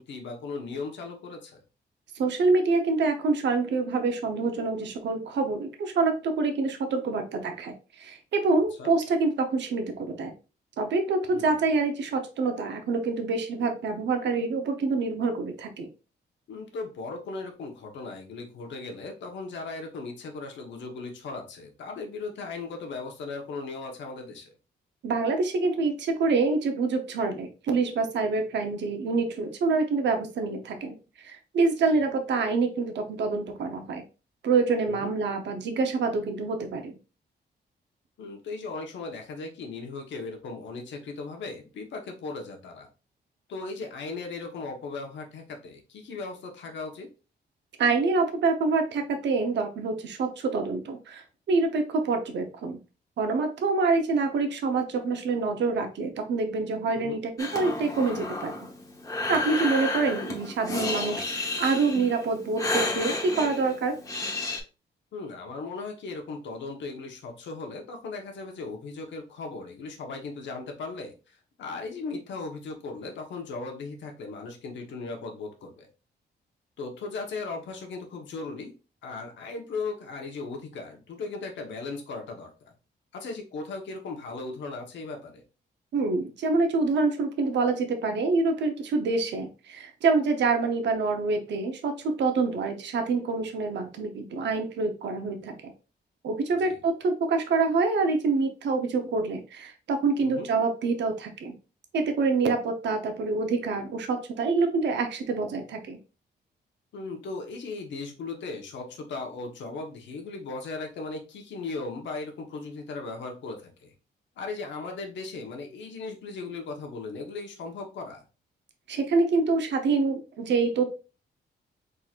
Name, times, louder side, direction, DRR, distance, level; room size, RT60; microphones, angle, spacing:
voice 1, 0.0-1.6 8.8-8.9 11.3-11.6 16.5-24.5 31.9-32.0 34.9-35.1 38.2-42.9 43.5-47.1 56.9-57.2 65.1-75.9 76.8-78.7 79.0-82.7 83.1-85.4 96.6-96.8 100.2-100.5 106.9-113.9 114.4-118.2, left 3 dB, 85° left, 3 dB, 1.1 m, -37 dB
voice 2, 2.1-10.3 10.8-15.9 25.0-34.0 34.4-37.0 47.8-52.8 53.2-58.7 59.3-63.9 85.9-95.7 96.2-101.5 101.9-106.0 118.9-120.9, right 4 dB, 75° right, 5 dB, 0.8 m, -26 dB
Breathing, 57.4-64.6, left 2 dB, 20° left, 0.9 m, -32 dB
4.4 x 3.8 x 2.4 m, 0.33 s
wide cardioid pair, 140°, 18 cm